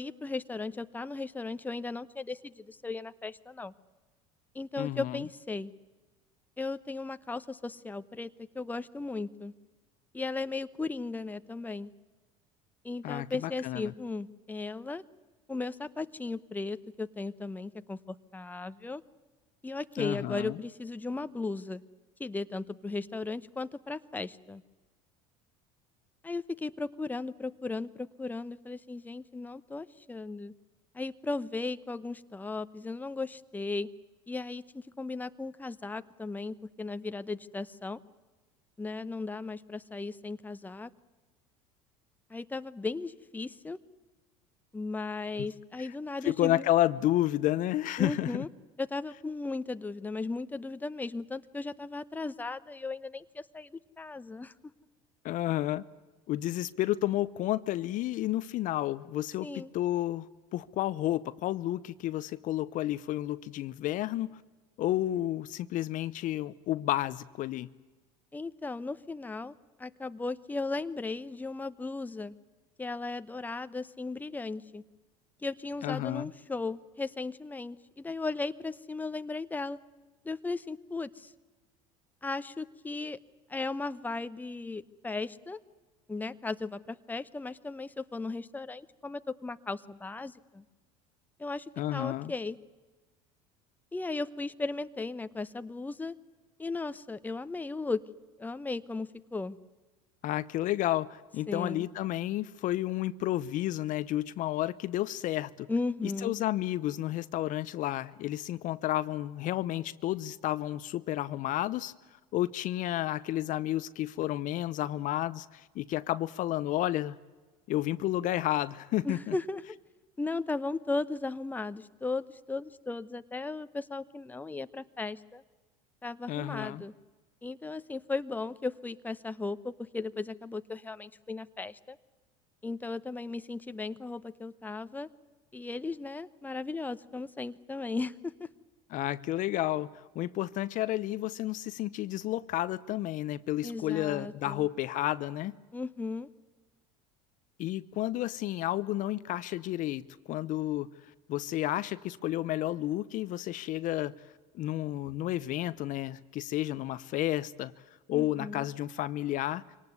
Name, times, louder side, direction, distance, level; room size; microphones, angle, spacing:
voice 1, 0.0-3.7 4.5-5.7 6.6-9.5 10.1-11.9 12.8-15.0 15.5-19.0 19.6-21.8 22.2-24.6 26.2-30.5 30.9-33.9 34.3-38.0 38.8-40.9 42.3-43.8 44.7-46.7 48.0-48.5 48.8-54.5 59.4-59.7 68.3-69.5 69.8-72.3 72.8-74.8 75.4-79.8 80.2-81.3 82.2-83.2 83.5-85.6 86.1-90.6 91.4-92.6 93.9-96.1 96.6-98.0 98.4-99.6 101.5-101.9 105.7-106.3 119.0-119.6 120.2-125.4 126.0-126.9 127.4-132.0 132.6-135.1 135.5-138.5 143.6-144.7 145.7-146.3 158.1-158.7, left 3 dB, 10° left, 0.9 m, -36 dB
voice 2, 4.8-5.2 13.0-13.9 20.0-20.6 45.4-45.5 45.8-45.9 46.2-48.4 55.2-55.8 56.3-60.3 60.5-64.4 64.8-67.7 75.8-76.3 91.8-92.3 100.2-105.7 106.0-111.9 112.3-117.2 117.7-119.3 126.3-126.8 138.9-145.5 147.6-150.9 151.3-154.1 154.5-157.7 158.1-159.6, left 14 dB, 50° left, 0.7 m, -31 dB
24.0 x 18.5 x 9.6 m
supercardioid pair, 95°, 16 cm